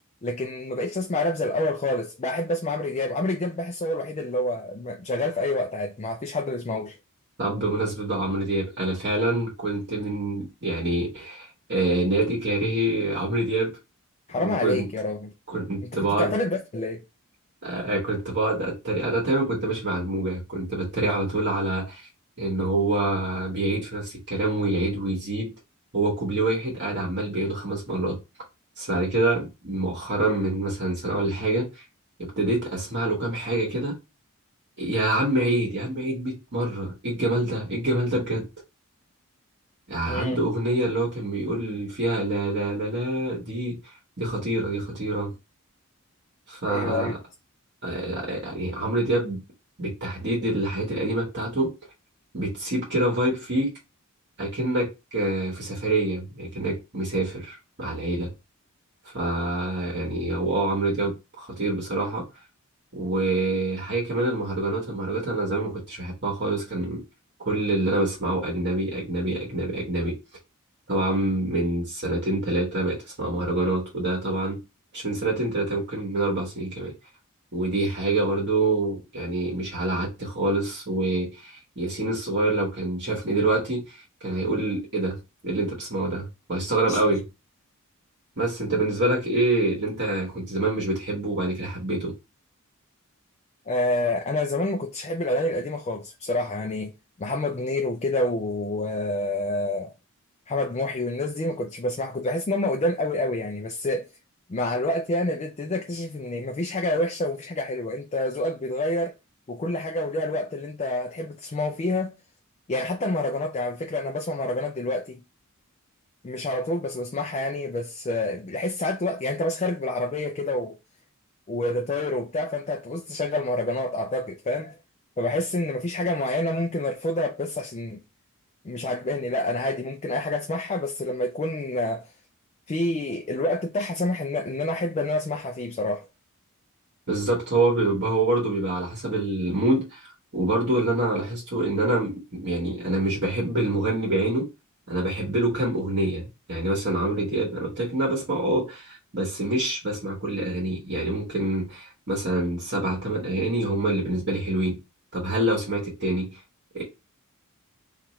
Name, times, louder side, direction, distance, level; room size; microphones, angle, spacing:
voice 1, 0.2-7.0 14.3-15.3 15.8-17.0 40.1-40.4 46.7-47.1 86.9-87.1 93.7-96.9 97.2-99.9 100.5-104.1 104.5-109.1 109.5-112.1 112.7-115.2 116.2-120.8 121.5-124.8 125.2-128.0 128.6-132.1 132.7-136.1, left 1 dB, 30° left, 0.4 m, -28 dB
voice 2, 7.4-13.7 14.4-14.8 15.5-16.3 17.6-22.1 22.4-25.5 25.9-28.2 28.8-31.7 32.2-34.0 34.8-38.5 39.9-43.8 44.2-45.3 46.5-47.2 47.8-49.4 49.8-51.7 52.3-53.7 54.4-58.3 59.1-62.2 62.9-67.0 67.4-70.2 70.9-74.6 74.9-76.9 77.5-84.0 84.2-85.2 85.4-87.2 88.4-92.1 137.1-140.0 140.3-144.5 144.9-154.8 155.1-156.3 156.7-156.8, right 2 dB, 55° right, 1.2 m, -26 dB
4.3 x 2.4 x 3.0 m
head